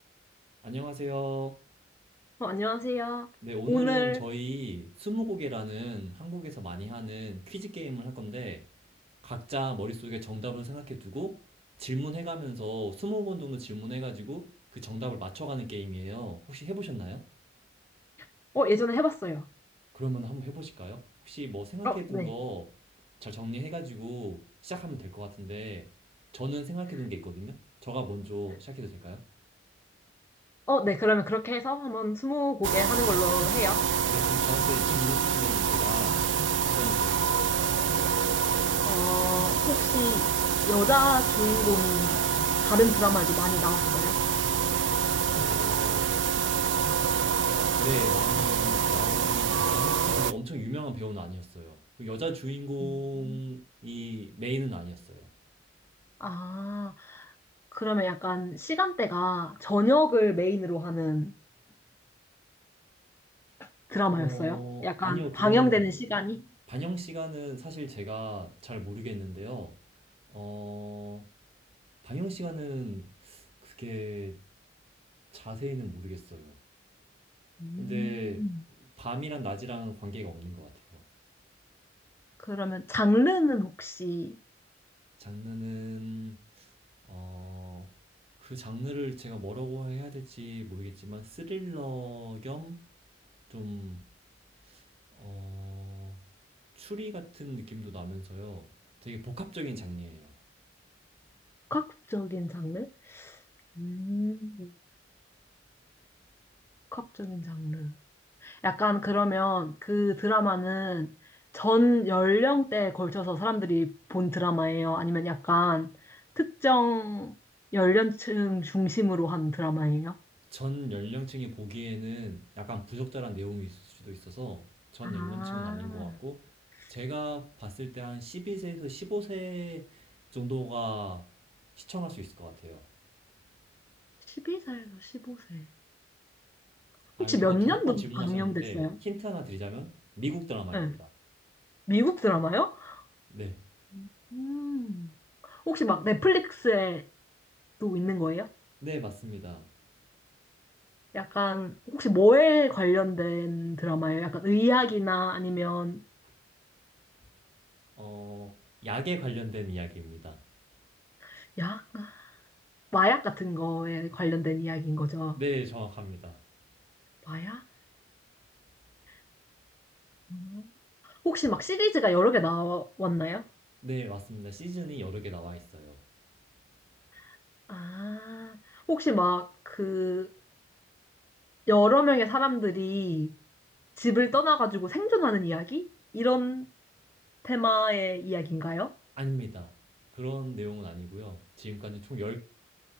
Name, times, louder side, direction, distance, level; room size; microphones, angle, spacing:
voice 1, 0.6-1.6 3.4-8.7 9.2-11.4 11.8-17.3 19.9-22.7 23.2-25.9 26.3-29.2 34.1-36.3 36.6-37.5 44.9-46.1 47.8-55.3 64.2-65.9 66.7-69.8 70.3-71.3 72.0-74.4 75.3-76.6 77.8-78.5 78.8-81.0 85.2-86.7 87.1-87.9 88.4-92.8 93.5-94.0 94.7-94.8 95.1-96.2 96.8-98.7 99.0-100.3 120.5-124.7 124.9-126.4 126.9-130.1 130.3-131.3 131.9-132.8 137.2-141.1 143.3-143.6 148.8-149.7 158.0-158.6 158.8-160.4 165.4-166.4 173.8-176.0 189.2-189.7 190.1-192.4, right 1 dB, 35° right, 1.7 m, -37 dB
voice 2, 2.4-3.3 3.7-4.2 18.5-19.4 21.8-22.3 30.7-33.8 38.8-40.3 40.7-42.2 42.6-44.2 52.8-52.9 53.2-53.4 56.2-57.3 57.7-61.3 63.9-66.4 77.6-78.6 82.5-84.4 101.7-103.4 103.8-104.7 106.9-107.9 108.4-111.1 111.5-117.3 117.7-120.1 125.0-126.1 126.8-126.9 134.3-135.7 137.3-139.0 140.7-140.9 141.9-143.0 143.9-145.1 145.4-147.0 147.8-148.5 151.1-156.0 161.2-162.3 162.9-165.4 167.3-167.6 170.3-170.6 171.2-173.4 177.3-177.4 177.7-180.3 181.7-183.3 184.0-185.9 186.1-186.7 187.4-188.9, left 1 dB, 15° left, 0.5 m, -27 dB
sound 1, 32.6-50.3, right 7 dB, 85° right, 0.5 m, -26 dB
10.5 x 4.0 x 7.1 m
head